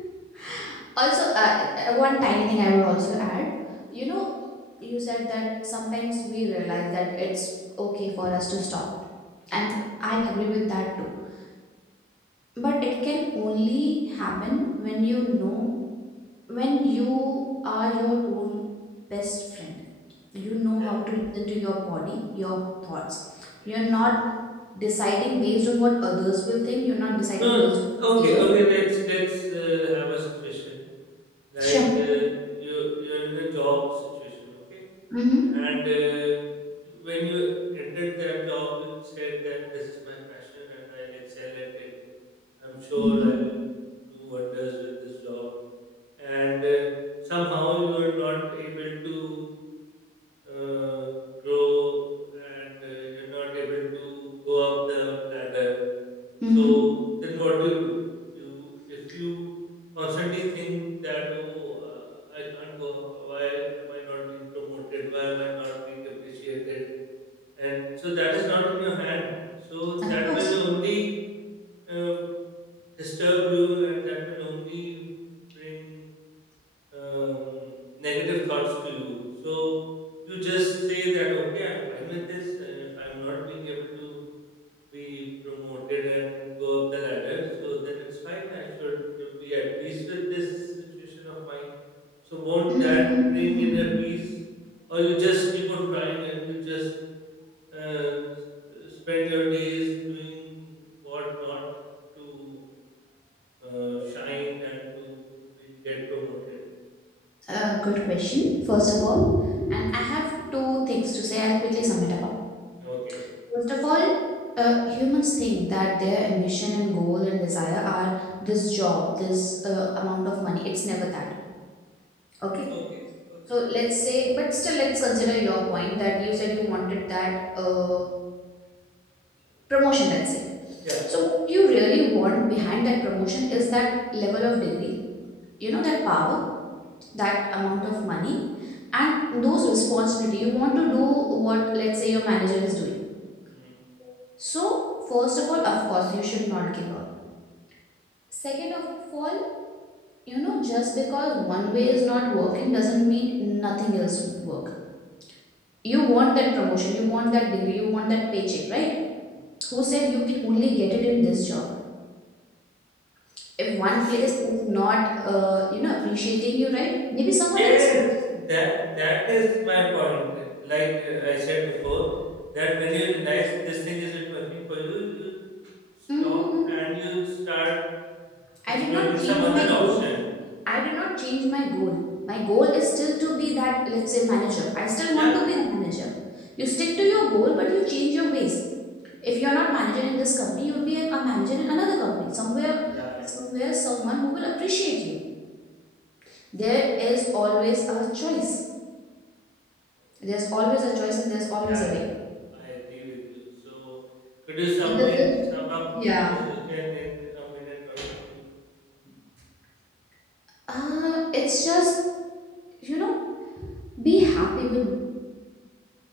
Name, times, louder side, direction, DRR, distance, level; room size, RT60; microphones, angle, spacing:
voice 1, 0.3-3.5 3.9-4.3 4.8-7.5 7.8-8.8 9.5-9.7 10.0-11.1 12.6-15.7 16.5-18.6 19.1-19.7 20.3-24.2 24.7-27.8 28.2-28.4 31.6-31.8 35.1-35.4 43.0-43.3 56.4-56.8 59.1-59.2 70.3-70.5 92.7-94.0 107.5-112.3 113.5-114.2 114.6-121.2 122.4-122.7 123.5-128.1 129.7-130.4 130.7-130.8 131.1-134.9 135.6-136.4 137.1-142.9 144.0-144.1 144.4-144.8 145.1-147.0 148.4-148.9 149.1-149.4 150.3-154.6 155.8-158.9 159.6-161.7 163.6-168.0 176.1-176.7 178.6-180.0 180.7-186.1 186.4-188.6 189.2-192.8 193.3-195.2 196.3-198.6 200.2-202.0 204.8-205.4 205.9-206.3 210.7-211.9 212.8-213.2 213.6-214.9, left 1 dB, 5° left, -7 dB, 0.5 m, -24 dB
voice 2, 28.0-30.9 31.5-34.8 35.5-36.4 36.9-38.9 39.2-41.9 42.6-43.5 44.1-45.5 46.2-46.9 47.3-49.6 50.5-51.1 51.4-52.0 52.3-55.7 56.5-56.9 57.2-57.9 58.3-59.5 59.9-62.0 62.3-66.8 67.6-69.3 69.7-71.1 71.9-72.2 73.0-75.0 75.5-76.0 76.9-79.8 80.3-84.2 84.9-90.5 91.0-91.7 92.3-94.3 94.9-96.9 97.7-98.3 98.7-100.7 101.0-101.6 102.2-102.6 103.6-105.2 105.6-106.6 112.8-113.2 122.7-122.8 123.3-123.4 130.8-131.0 143.5-143.7 164.0-164.1 167.6-168.1 168.5-172.1 172.5-175.4 176.2-177.8 178.9-180.2 185.1-185.5 192.9-193.3 201.6-202.0 202.5-204.0 204.5-205.2 205.5-205.8 206.2-208.4, equal, 80° right, -4 dB, 1.2 m, -27 dB
4.8 x 2.6 x 3.7 m, 1.4 s
head